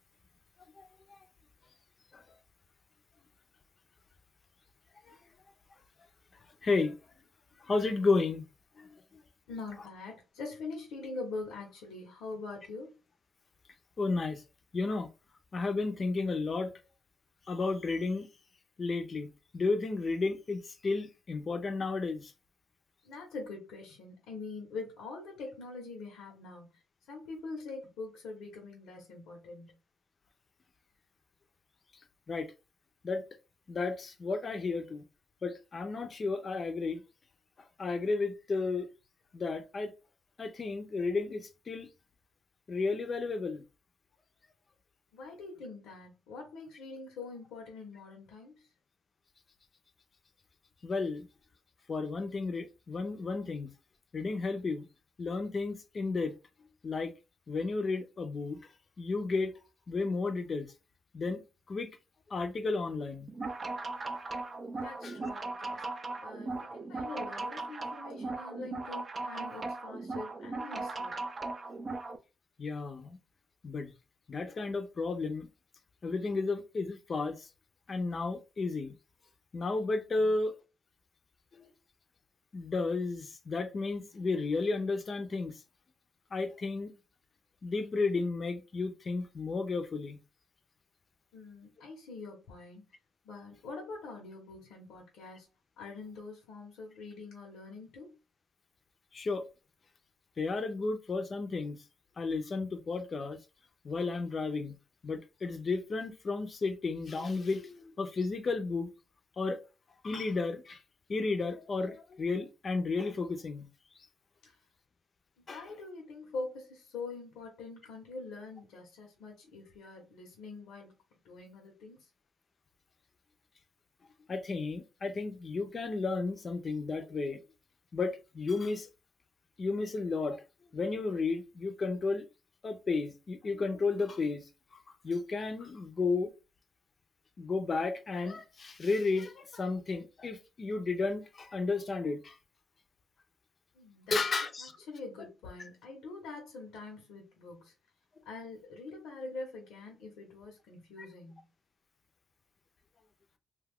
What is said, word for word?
Hey, how's it going? Not bad. Just finished reading a book actually. How about you? Oh, nice. You know, I have been thinking a lot about reading lately. Do you think reading is still important nowadays? That's a good question. I mean, with all the technology we have now, some people say books are becoming less important. Right. That that's what I hear too. But I'm not sure I agree. I agree with uh, that. I I think reading is still really valuable. Why do you think that? What makes reading so important in modern times? Well, for one thing, re- one one things reading help you learn things in depth. Like when you read a book, you get way more details than quick article online. That's true, I guess. But I find a lot of information online too, and it's faster and easier. Yeah, but that's kind of problem. Everything is a, is fast and now easy. Now, but uh, does that means we really understand things? I think deep reading make you think more carefully. Hmm, I see your point. But what about audiobooks and podcasts? Aren't those forms of reading or learning too? Sure, they are good for some things. I listen to podcasts while I'm driving, but it's different from sitting down with a physical book or e-reader, e-reader or real and really focusing. Why do you think focus is so important? Can't you learn just as much if you are listening while doing other things? I think I think you can learn something that way, but you miss you miss a lot when you read. You control a pace. You, you control the pace. You can go go back and reread something if you didn't understand it. That's actually a good point. I do that sometimes with books. I'll read a paragraph again if it was confusing.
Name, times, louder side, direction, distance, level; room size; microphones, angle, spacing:
voice 1, 6.6-6.9 7.6-8.4 8.8-9.0 14.0-14.4 14.7-15.1 15.5-16.7 17.5-18.3 18.8-22.3 32.3-32.5 33.0-33.2 33.7-35.0 35.4-37.0 37.8-38.8 39.3-39.9 40.4-41.9 42.7-43.6 50.8-51.3 51.9-53.7 54.1-54.9 55.2-56.3 56.8-57.1 57.5-58.6 59.0-59.6 59.9-60.7 61.1-61.4 61.7-61.9 62.3-63.3 65.0-65.2 72.6-73.2 73.6-73.9 74.3-75.5 76.0-77.5 77.9-78.9 79.5-80.5 81.5-81.7 82.5-85.5 86.3-86.9 87.6-90.2 99.1-99.5 100.4-101.8 102.2-103.4 103.8-104.8 105.0-108.9 109.4-109.6 110.0-110.8 111.1-113.7 115.5-115.6 124.3-127.4 127.9-128.9 129.6-130.4 130.7-132.2 132.6-134.5 134.7-134.8 135.0-136.3 137.4-142.4 144.1-144.7, left 3 dB, 40° left, 0.6 m, -33 dB
voice 2, 9.5-13.0 23.0-26.7 27.1-29.8 45.1-48.7 64.8-65.9 66.2-71.2 91.3-92.9 93.2-95.5 95.8-98.2 114.5-114.6 115.4-120.9 121.2-122.1 143.7-144.2 144.6-147.7 148.2-151.4, left 3 dB, 90° left, 0.9 m, -44 dB
sound 1, 63.3-72.2, right 3 dB, 35° right, 0.5 m, -38 dB
2.7 x 2.3 x 3.5 m
cardioid pair, 90°, 0 cm